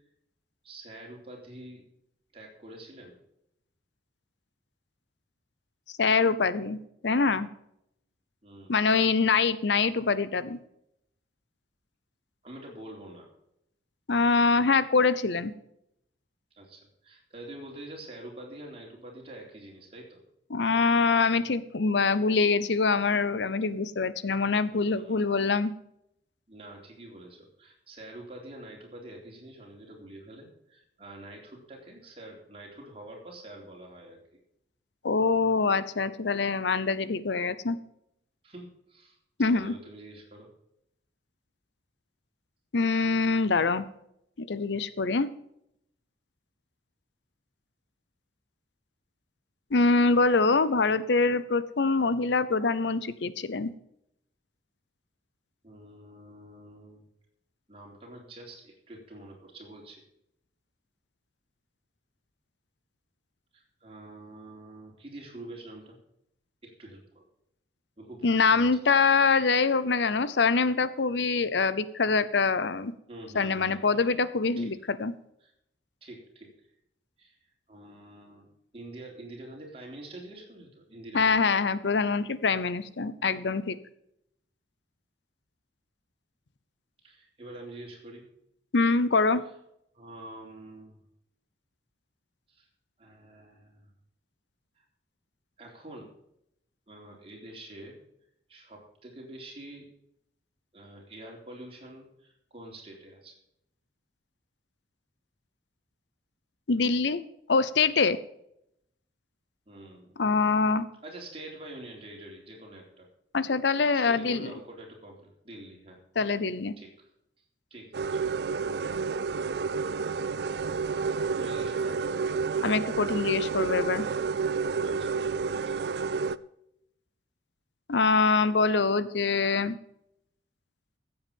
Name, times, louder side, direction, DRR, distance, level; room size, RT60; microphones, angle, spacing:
voice 1, 0.6-1.8 2.3-3.2 8.4-8.7 12.4-13.3 16.6-20.2 24.7-25.4 26.5-34.4 38.4-40.5 55.6-57.0 57.7-60.0 63.5-66.0 66.6-67.3 68.0-68.8 73.1-74.2 74.6-74.7 75.4-75.5 76.0-76.5 77.2-77.4 77.7-81.4 87.0-88.3 89.9-91.0 92.5-92.7 93.0-93.9 94.8-94.9 95.6-96.1 96.9-98.0 98.5-99.9 100.7-103.4 109.7-110.1 111.0-113.1 113.9-116.0 116.8-117.1 117.7-118.3 121.1-122.0 124.8-125.2 125.7-126.1, right 1 dB, 30° right, -1 dB, 3.7 m, -46 dB
voice 2, 6.0-6.8 7.0-7.5 8.7-10.6 14.1-15.5 20.5-25.7 35.0-37.8 39.4-39.7 42.7-43.9 44.4-45.3 49.7-53.7 68.2-72.9 73.3-75.1 81.1-83.8 88.7-89.4 106.7-107.2 107.5-108.2 110.2-110.9 113.3-114.5 116.2-116.7 122.6-124.0 127.9-129.8, left 4 dB, 75° left, 16 dB, 0.7 m, -24 dB
sound 1, 117.9-126.4, right 5 dB, 60° right, 0.4 m, -30 dB
14.5 x 8.0 x 5.4 m, 0.77 s
head